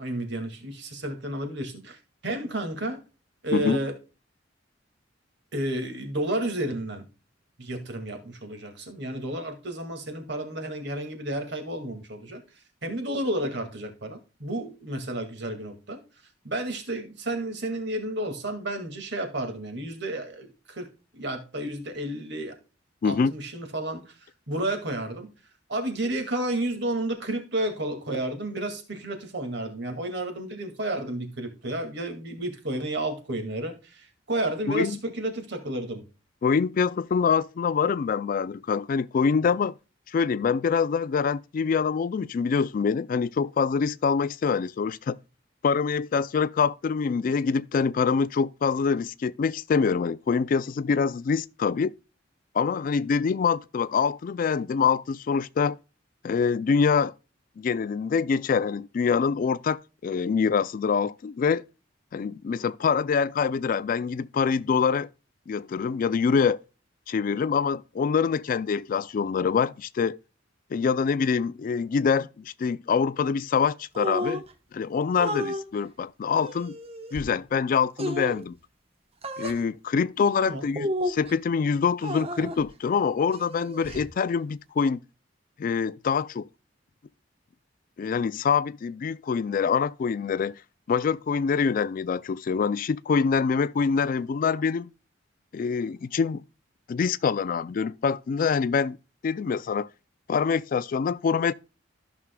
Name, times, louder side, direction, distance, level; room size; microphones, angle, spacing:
voice 1, 0.0-3.0 3.4-3.9 5.5-7.0 7.6-12.4 12.8-16.0 16.4-22.6 23.0-25.3 25.7-36.0 80.4-80.7, right 1 dB, 65° right, 2.0 m, -31 dB
voice 2, 34.7-35.0 36.4-39.7 40.1-45.2 45.6-51.9 52.5-55.8 56.2-57.1 57.6-61.6 62.1-65.1 65.5-66.6 67.1-70.2 70.7-74.4 74.7-76.8 77.1-78.6 79.4-85.0 85.6-86.5 88.0-90.6 90.9-94.9 95.5-96.4 96.9-99.0 99.2-99.9 100.3-101.5, left 6 dB, 45° left, 0.3 m, -25 dB
sound 1, 73.9-74.5 75.2-75.6 76.4-77.2 78.0-78.4 79.2-79.6 80.7-81.3 82.0-82.6 83.3-84.1, equal, 30° right, 1.0 m, -32 dB
14.0 x 6.2 x 2.2 m
head